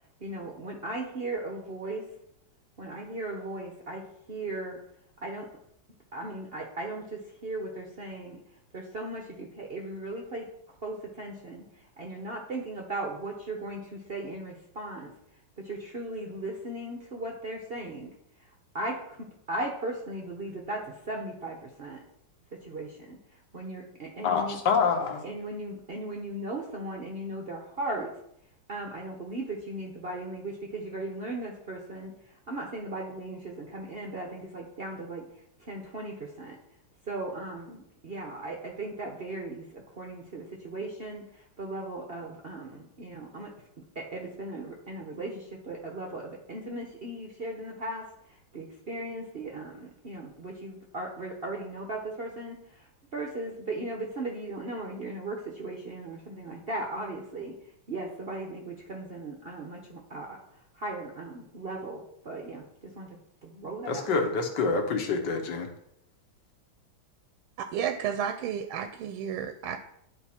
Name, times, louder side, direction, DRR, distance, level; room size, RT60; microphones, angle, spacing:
voice 1, 0.2-2.1 2.8-4.8 5.2-5.5 6.1-8.4 8.7-10.5 10.8-15.1 15.6-18.1 18.7-22.0 22.6-24.6 25.2-28.1 28.7-35.3 35.6-36.6 37.1-43.5 43.9-57.5 57.9-63.2 63.4-64.1, right 2 dB, 60° right, 0 dB, 0.6 m, -37 dB
voice 2, 24.2-25.2 63.9-65.7, left 5 dB, 65° left, 4 dB, 1.6 m, -26 dB
voice 3, 67.6-69.8, right 8 dB, 90° right, 7 dB, 1.4 m, -32 dB
10.0 x 3.4 x 4.3 m, 0.76 s
omnidirectional pair, 2.2 m